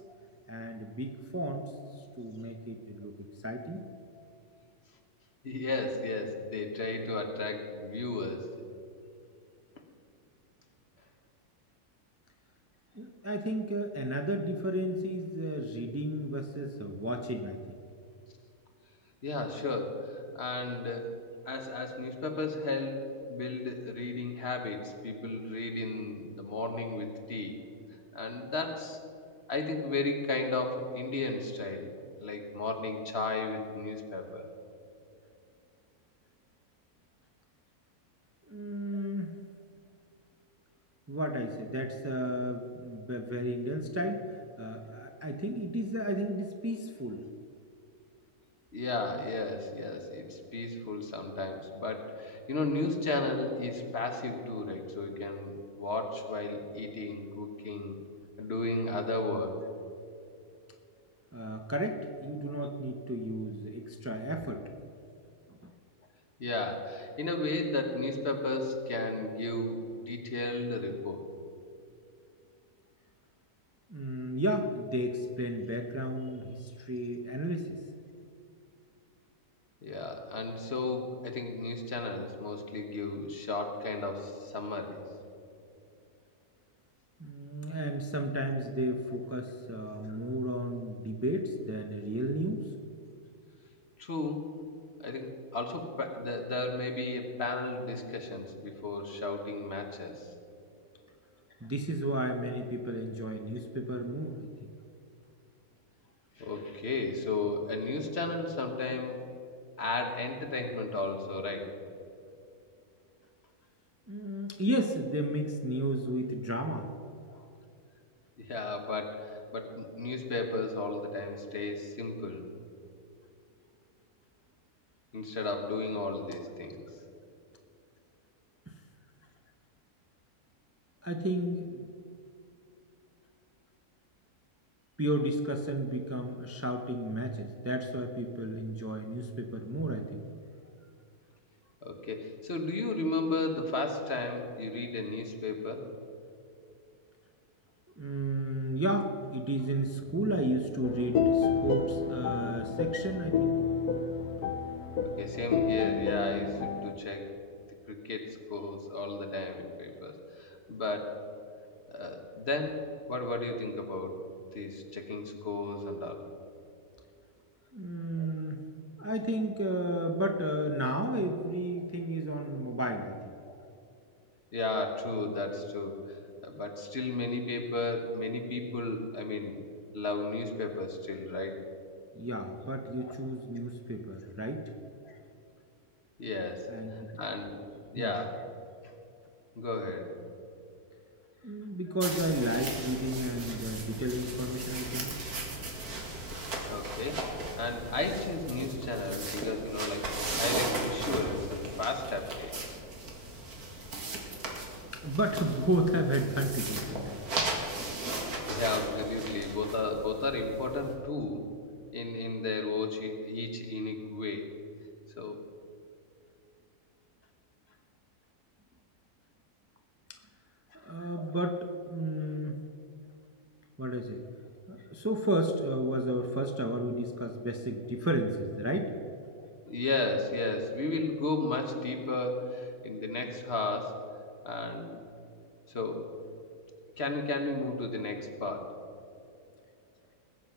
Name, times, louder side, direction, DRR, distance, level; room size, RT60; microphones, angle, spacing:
voice 1, 0.5-3.8 12.9-17.6 38.5-39.3 41.1-44.2 44.6-47.2 61.3-64.6 65.5-65.7 73.9-77.8 87.2-92.6 101.6-104.5 114.1-116.9 128.7-128.8 131.0-131.9 135.0-140.2 148.0-153.6 167.7-168.6 169.0-173.2 182.1-184.6 186.7-187.2 187.9-188.1 191.4-195.1 204.9-207.7 220.1-220.2 220.8-222.6 223.8-224.2 224.7-228.9, right 1 dB, 15° right, 4 dB, 0.5 m, -33 dB
voice 2, 5.4-8.5 19.2-21.1 21.4-27.6 28.1-29.0 29.5-31.9 32.2-34.5 44.7-44.8 48.7-58.0 58.4-59.7 66.4-71.2 79.8-85.0 90.1-90.2 94.0-94.5 95.0-100.3 106.4-109.2 109.8-111.7 117.3-117.5 118.4-122.5 125.1-126.8 141.8-145.9 155.0-157.3 157.9-161.2 161.9-164.2 164.5-166.2 168.2-168.3 171.8-171.9 173.5-173.7 174.5-179.6 179.9-181.6 183.0-183.1 185.0-185.2 186.2-188.4 189.6-190.1 196.7-202.8 208.5-211.5 211.9-214.5 215.2-215.4 220.8-220.9 221.2-221.3 222.3-222.4 224.8-224.9 229.4-234.0 234.4-235.0 235.7-236.1 237.0-238.8, left 3 dB, 45° left, 4 dB, 1.5 m, -34 dB
sound 1, 150.8-156.9, left 6 dB, 75° left, 1.4 m, -30 dB
sound 2, 192.0-210.9, right 2 dB, 75° right, 2.5 m, -37 dB
20.5 x 7.8 x 5.8 m, 2.6 s
omnidirectional pair, 1.6 m